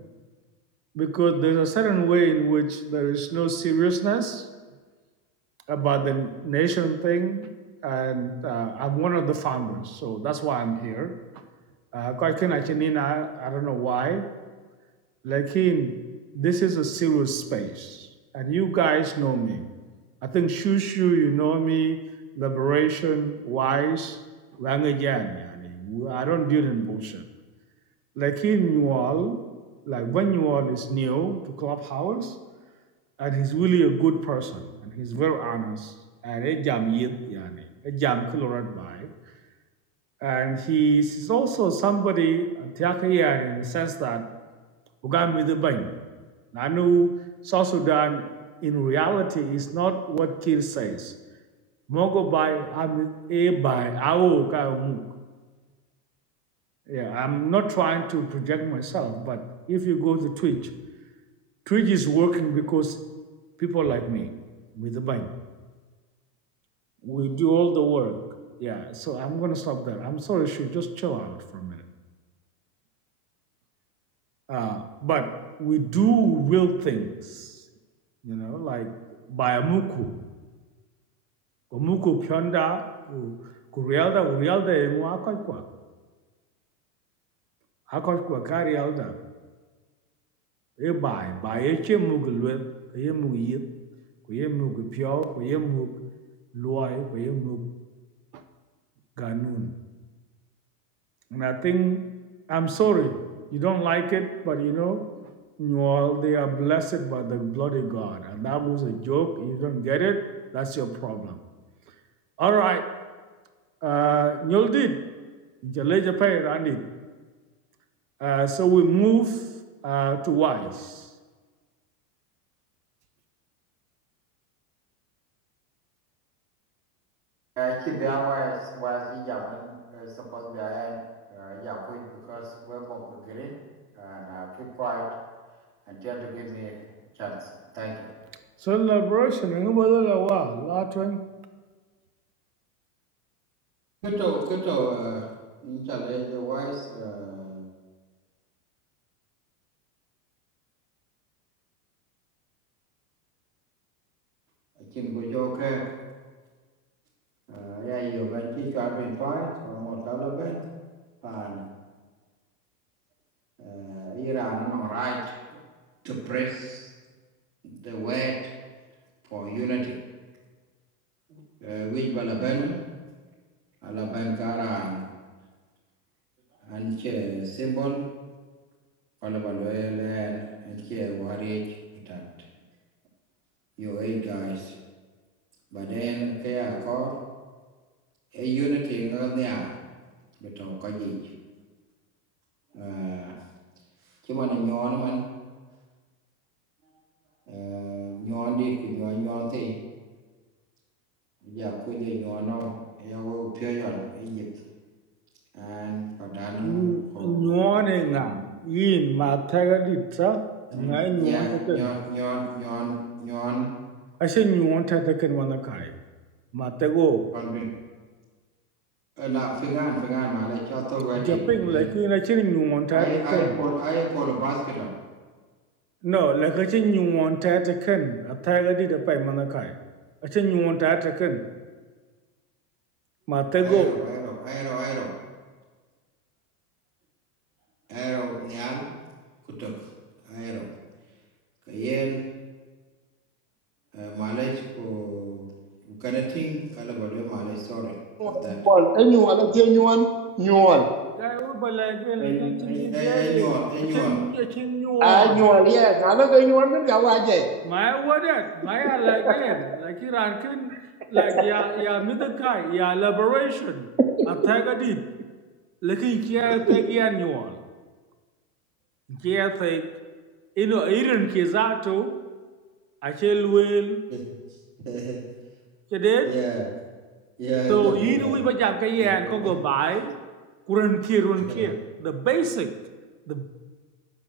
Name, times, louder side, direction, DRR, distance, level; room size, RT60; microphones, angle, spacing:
voice 1, 0.9-4.5 5.7-7.5 7.8-11.1 11.9-14.3 15.2-16.0 16.3-18.1 18.3-19.7 20.2-22.0 22.4-24.2 24.6-27.2 28.2-29.4 29.9-32.3 33.2-35.9 36.2-39.1 40.2-44.2 45.0-46.0 46.5-47.1 47.4-48.2 48.6-51.1 51.9-55.0 56.9-59.4 59.7-60.6 61.7-63.0 63.6-64.3 64.7-65.3 67.0-68.2 68.6-71.8 74.5-75.3 75.6-77.5 78.2-78.9 79.3-80.1 81.7-83.3 83.7-85.6 87.9-89.1 90.8-92.6 92.9-93.6 94.3-95.9 96.5-97.6 99.2-99.7 101.3-102.0 102.5-103.2 103.5-105.0 105.6-110.2 110.5-111.4 112.4-112.8 113.8-115.0 115.6-116.8 118.2-119.4 119.8-121.0 138.6-141.2 206.6-210.4 210.7-211.9 214.2-215.9 216.5-217.2 221.3-223.5 226.0-229.7 230.2-231.4 233.3-233.9 251.2-253.5 253.9-255.5 257.6-260.8 261.1-263.9 264.3-265.0 265.8-267.6 269.1-269.9 270.6-272.1 273.0-274.0 275.9-276.3 277.7-280.1 280.7-282.7 283.3-283.5, right 7 dB, 75° right, 9 dB, 1.2 m, -24 dB
voice 2, 127.6-131.0 131.3-133.5 133.9-135.0 135.9-136.8 137.2-137.5 137.7-137.9 144.0-145.2 145.6-147.7 154.8-155.8 157.5-160.6 161.2-161.6 163.6-165.4 166.0-166.9 167.6-168.5 169.3-169.9 171.3-172.8 173.8-175.0 176.6-178.0 179.2-181.7 182.0-182.2 183.8-184.7 185.7-187.1 188.3-189.7 190.4-191.2 192.7-193.3 194.2-195.2 197.5-199.8 201.4-202.7 203.0-204.5 205.5-207.8 208.2-208.5 210.7-213.7 217.3-217.7 219.2-221.9 222.9-224.9 233.6-235.1 237.9-239.0 239.6-239.9 240.2-240.7 241.7-242.2 243.9-245.5 245.8-248.0 248.2-248.6 252.2-254.2 274.1-274.2 274.9-275.2 276.2-276.7 277.4-278.5 279.0-279.6 281.4-281.7, right 4 dB, 55° right, -7 dB, 2.9 m, -30 dB
voice 3, 248.2-250.1 250.4-250.9 255.0-257.5 259.2-259.3 261.4-261.5 264.2-264.3 266.7-266.8, right 4 dB, 15° right, 6 dB, 0.5 m, -17 dB
9.3 x 6.6 x 7.9 m, 1.4 s
supercardioid pair, 135°, 47 cm